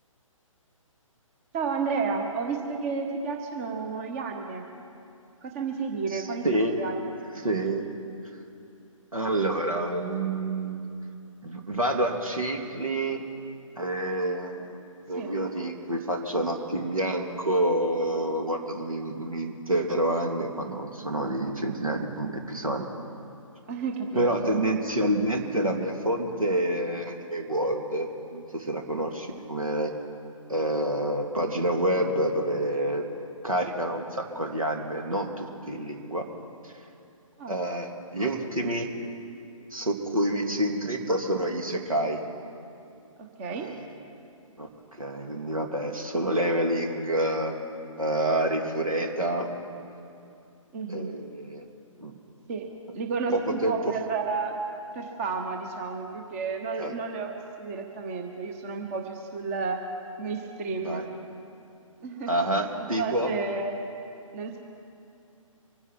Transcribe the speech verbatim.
Ciao Andrea, ho visto che ti piacciono gli anime. Cosa mi sai dire? Quali sono i tuoi Sì, anime sì. preferiti? Allora, mm, vado a cicli, eh, nel Sì. periodo in cui faccio notti in bianco, guardo un, un intero anime quando sono di centinaia di di episodi. Però Capisco. tendenzialmente la mia fonte è Anime World, non so se la conosci come eh, pagina web dove caricano un sacco di anime, non tutti in lingua. Ah, Eh, gli ultimi su cui mi ci intrippo sono gli Isekai. ok. Ok, quindi vabbè, Solo Leveling, eh, Arifureta, Mhm. e, mm, Sì, li conosco poco un po' tempo per, fa. per fama, diciamo, più che non, non li ho visti direttamente. Io sono un po' più sul mainstream. Vai. Ah, Non so tipo? se... nel-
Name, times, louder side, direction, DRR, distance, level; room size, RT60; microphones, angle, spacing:
voice 1, 1.5-4.6 5.4-7.0 7.5-7.7 15.1-15.3 23.7-24.6 37.4-37.6 43.4-43.7 50.7-51.1 52.5-52.7 52.9-54.5 54.9-57.3 57.6-59.8 60.2-61.1 62.0-62.3 62.7-63.8 64.3-64.6, right 4 dB, 25° right, 3 dB, 1.1 m, -32 dB
voice 2, 6.1-6.7 7.4-7.9 9.1-10.8 11.4-13.2 13.8-14.8 15.1-22.9 24.1-29.9 30.5-33.1 33.4-36.2 36.6-36.7 37.5-38.9 39.7-42.2 43.5-43.7 44.6-47.6 48.0-49.5 50.9-51.7 52.0-52.1 53.3-53.9 56.8-56.9 60.8-61.0 62.3-63.3, right 1 dB, 80° right, 2 dB, 2.2 m, -28 dB
25.0 x 10.0 x 4.6 m, 2.6 s
figure-of-eight pair, 135°, 18 cm